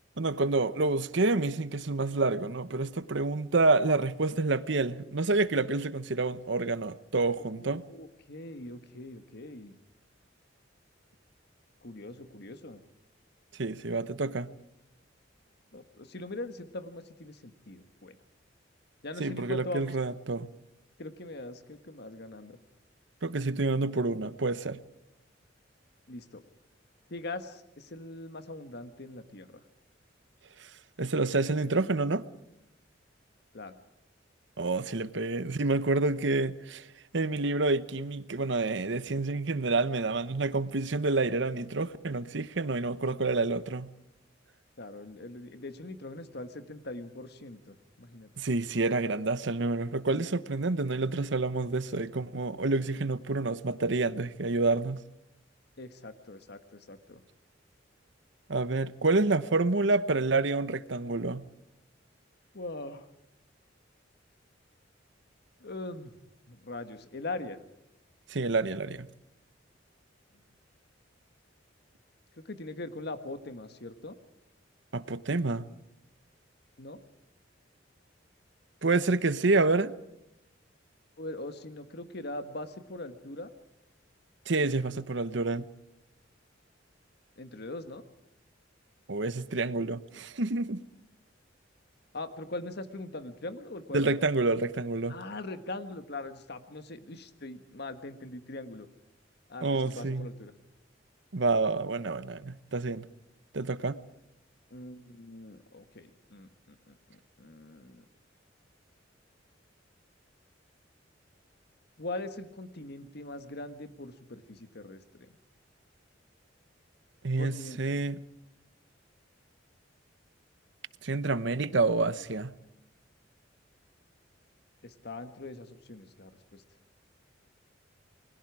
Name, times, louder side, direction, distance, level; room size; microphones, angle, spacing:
voice 1, 0.2-7.8 13.6-14.5 19.2-20.5 23.2-24.8 30.6-30.7 31.0-32.2 34.6-36.9 37.1-43.9 48.4-55.0 58.5-61.5 68.3-69.1 74.9-75.7 78.8-80.0 84.5-85.7 89.1-90.8 93.9-95.2 99.6-100.3 101.3-103.1 103.5-104.0 117.2-118.2 121.0-122.5, right 3 dB, 70° right, 1.0 m, -28 dB
voice 2, 7.5-9.8 11.8-12.8 15.7-18.2 19.0-20.0 21.0-22.6 26.1-26.4 27.1-29.6 33.5-33.8 44.8-48.3 55.8-57.2 62.5-63.1 65.6-66.2 66.5-67.6 72.4-74.2 76.8-77.0 81.2-83.5 87.4-88.1 92.1-94.2 95.1-98.9 99.5-100.5 104.7-106.5 106.9-108.0 112.0-115.4 117.4-117.9 124.8-126.6, left 2 dB, 60° left, 1.6 m, -41 dB
29.0 x 21.5 x 4.8 m
head